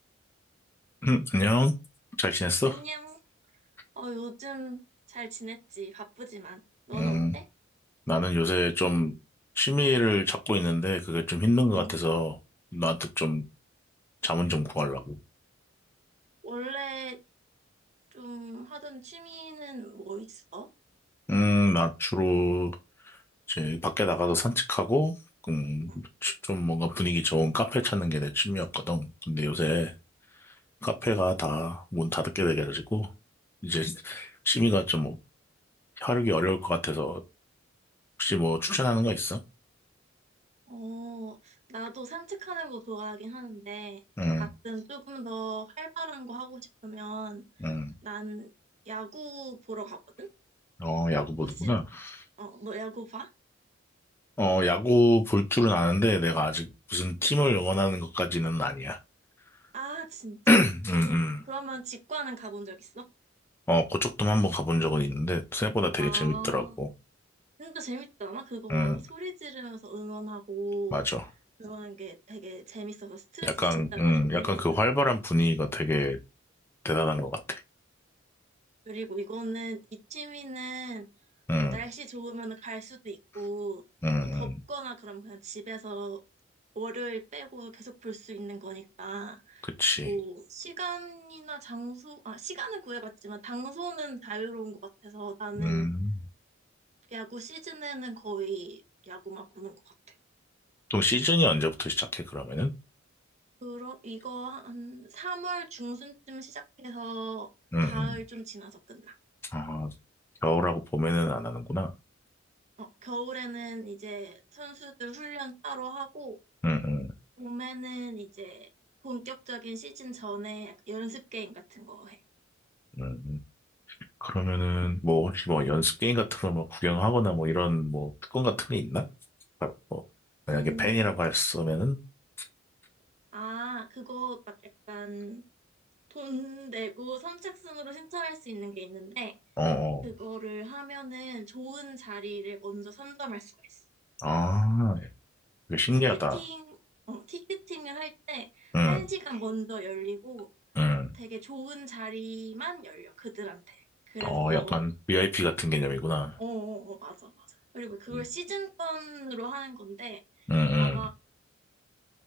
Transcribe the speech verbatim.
음, 안녕. 잘 지냈어? 안녕. 어, 요즘 잘 지냈지? 바쁘지만. 너는 음, 어때? 나는 요새 좀 취미를 찾고 있는데 그게 좀 힘든 것 응. 같아서 너한테 좀 자문 좀 구하려고. 원래 좀 하던 취미는 뭐 있어? 음, 나 주로 이제 밖에 나가서 산책하고, 음, 좀 뭔가 분위기 좋은 카페 찾는 게 내 취미였거든. 근데 요새 카페가 다 문 닫게 돼가지고 이제 취미가 좀 하루기 어려울 것 같아서 혹시 뭐 추천하는 거 있어? 어, 나도 산책하는 거 좋아하긴 하는데 음, 가끔 조금 더 활발한 거 하고 싶으면 음. 난 야구 보러 가거든? 어, 야구 혹시, 보는구나. 어, 너 야구 봐? 어, 야구 볼 줄은 아는데 내가 아직 무슨 팀을 응원하는 것까지는 아니야. 아, 진짜? 음, 음. 그러면 직관은 가본 적 있어? 어, 그쪽도 한번 가본 적은 있는데 생각보다 되게 아, 재밌더라고. 진짜 재밌잖아. 그거 막 음, 소리 지르면서 응원하고 맞아. 그러는 게 되게 재밌어서 스트레스 약간, 진짜 많이 음, 약간 그 풀리거든. 활발한 분위기가 되게 대단한 것 같아. 그리고 이거는 이 취미는 뭐 음, 날씨 좋으면 갈 수도 있고 음, 뭐 음. 덥거나 그럼 그냥 집에서 월요일 빼고 계속 볼 수 있는 거니까 그치. 뭐 시간이나 장소 아 시간은 구해봤지만 장소는 자유로운 것 같아서 나는 음. 야구 시즌에는 거의 야구만 보는 것 같아. 또 시즌이 언제부터 시작해, 그러면은? 그럼 이거 한 삼월 중순쯤 시작해서 음, 음. 가을 좀 지나서 끝나. 아, 겨울하고 봄에는 안 하는구나. 어, 겨울에는 이제 선수들 훈련 따로 하고, 음, 음. 봄에는 이제 본격적인 시즌 전에 연습 게임 같은 거 해. 음. 음. 그러면은 뭐 혹시 뭐 연습 게임 같은 거 뭐 구경하거나 뭐 이런 뭐 특권 같은 게 있나? 아, 뭐 만약에 팬이라고 음, 했으면은 아, 그거 막 약간 돈 내고 선착순으로 신청할 수 있는 게 있는데, 어, 어. 그거를 하면은 좋은 자리를 먼저 선점할 수가 있어. 아, 되게 신기하다. 티켓팅, 어, 티켓팅을 할 때 한 응, 시간 먼저 열리고 응. 되게 좋은 자리만 열려, 그들한테. 어, 그래서, 약간 브이아이피 같은 개념이구나. 어, 어, 어, 맞아, 맞아. 그리고 그걸 응, 시즌권으로 하는 건데, 응, 아마 응.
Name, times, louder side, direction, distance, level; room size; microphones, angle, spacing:
voice 1, 1.0-1.7 2.2-2.8 6.9-7.3 8.1-9.1 9.6-12.4 12.7-13.4 14.2-15.2 21.3-22.7 23.0-23.2 23.5-25.1 25.5-25.9 26.2-29.9 30.4-30.5 30.8-33.1 33.6-35.2 36.0-37.2 38.2-39.4 44.2-44.5 47.6-47.9 50.8-52.2 54.4-59.0 60.5-61.4 63.7-66.9 68.7-69.0 70.9-71.2 73.4-76.2 76.8-77.6 81.5-81.8 84.0-84.6 89.8-90.1 95.6-96.2 100.9-102.7 107.7-108.1 109.5-109.9 110.4-111.9 116.6-117.1 123.0-123.4 124.2-129.0 129.6-130.0 130.5-132.0 139.6-140.1 144.2-145.1 145.7-146.4 148.7-149.0 150.8-151.2 154.2-156.4 158.1-158.2 160.5-161.1, left 1 dB, 10° left, 0.4 m, -27 dB
voice 2, 2.6-3.2 4.0-4.8 5.1-6.6 6.9-7.4 11.7-12.0 16.4-17.2 18.1-20.7 25.9-26.0 40.7-44.0 44.4-47.5 48.0-48.5 48.9-50.3 51.4-51.8 52.4-53.3 59.7-60.6 60.9-61.1 61.5-63.1 66.0-66.8 67.6-71.0 71.6-73.5 73.8-74.6 78.9-79.8 80.1-81.1 81.6-83.8 84.3-86.2 86.8-89.7 90.0-95.9 97.1-99.8 103.6-107.5 107.8-109.2 112.8-116.4 117.4-118.7 119.0-122.2 130.5-131.1 133.3-134.4 134.9-135.4 136.1-139.3 140.0-143.8 146.1-146.8 147.1-150.5 151.2-154.7 155.8-155.9 156.4-157.5 157.7-160.2 160.7-161.1, right 3 dB, 35° right, 0.7 m, -38 dB
5.0 x 3.0 x 2.6 m
head